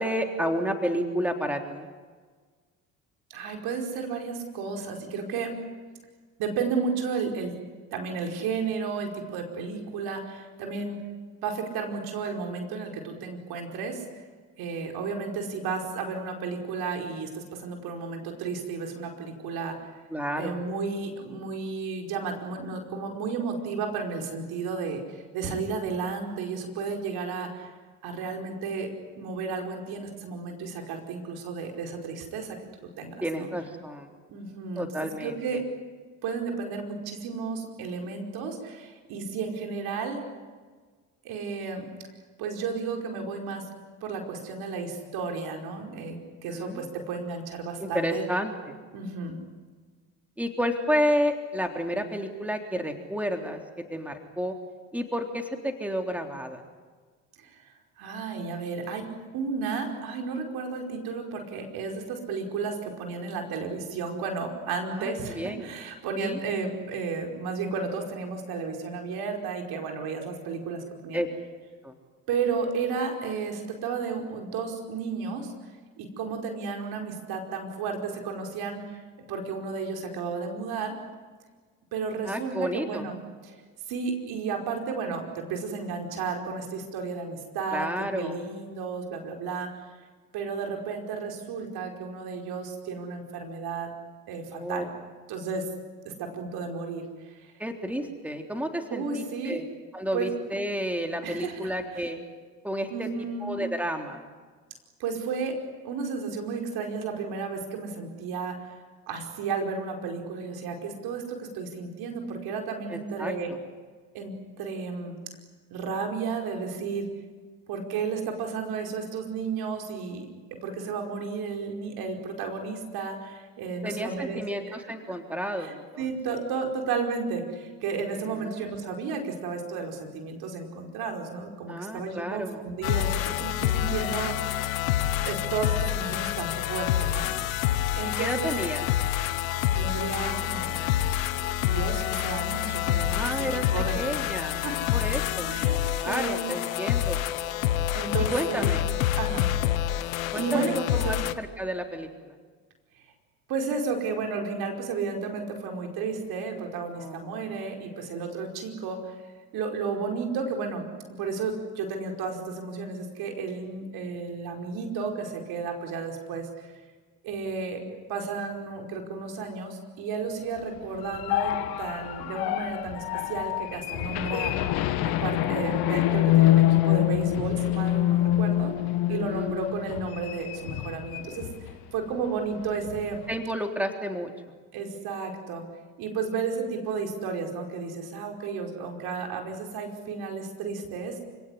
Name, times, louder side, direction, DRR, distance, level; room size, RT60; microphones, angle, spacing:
voice 1, 0.0-1.9 20.1-20.6 33.2-34.1 34.8-35.4 46.5-46.8 47.8-48.8 50.4-53.6 53.9-54.5 54.9-56.6 64.9-65.7 66.2-66.4 71.1-71.3 71.8-71.9 82.2-83.1 87.7-88.4 94.5-94.8 97.6-99.6 99.9-102.2 102.6-103.1 103.4-104.2 112.9-113.6 123.8-126.0 128.3-128.6 131.7-132.6 138.2-138.8 143.1-144.7 144.9-145.5 146.0-147.2 148.3-148.8 150.3-150.7 151.0-152.3 157.0-157.5 179.1-179.5 183.3-184.3, equal, 5° right, 4 dB, 3.5 m, -31 dB
voice 2, 3.3-5.5 6.4-7.5 7.9-11.0 11.4-14.0 14.6-19.8 20.4-27.7 28.0-28.9 29.1-32.6 33.0-33.5 34.3-34.9 35.2-35.6 36.2-40.2 41.2-41.9 42.4-43.7 44.0-48.2 48.9-49.4 57.4-57.6 58.0-59.1 59.3-71.2 72.3-75.5 76.0-79.0 79.3-80.9 81.9-83.1 83.4-83.6 83.9-87.9 88.1-89.7 90.3-93.9 94.3-94.9 95.3-95.6 96.0-97.5 98.9-99.6 100.1-100.3 101.2-101.7 102.9-103.5 105.0-105.6 105.8-108.6 109.1-113.5 114.1-115.1 115.7-117.1 117.7-120.3 120.6-124.8 125.6-134.6 135.2-137.3 138.0-138.5 139.7-140.9 141.6-144.0 144.6-144.7 145.5-145.8 146.0-146.5 147.9-148.8 149.2-149.5 150.3-151.1 153.5-159.2 159.5-160.9 161.2-166.7 167.2-178.7 179.1-181.5 181.9-183.2 184.7-185.6 186.0-191.2, right 5 dB, 65° right, 3 dB, 5.1 m, -33 dB
sound 1, 132.8-151.3, left 12 dB, 90° left, 1.1 m, -27 dB
sound 2, 170.8-181.8 182.1-182.3 182.6-183.4, left 14 dB, 65° left, 1.7 m, -25 dB
28.5 x 18.0 x 10.0 m, 1.5 s
hypercardioid pair, 70°, 39 cm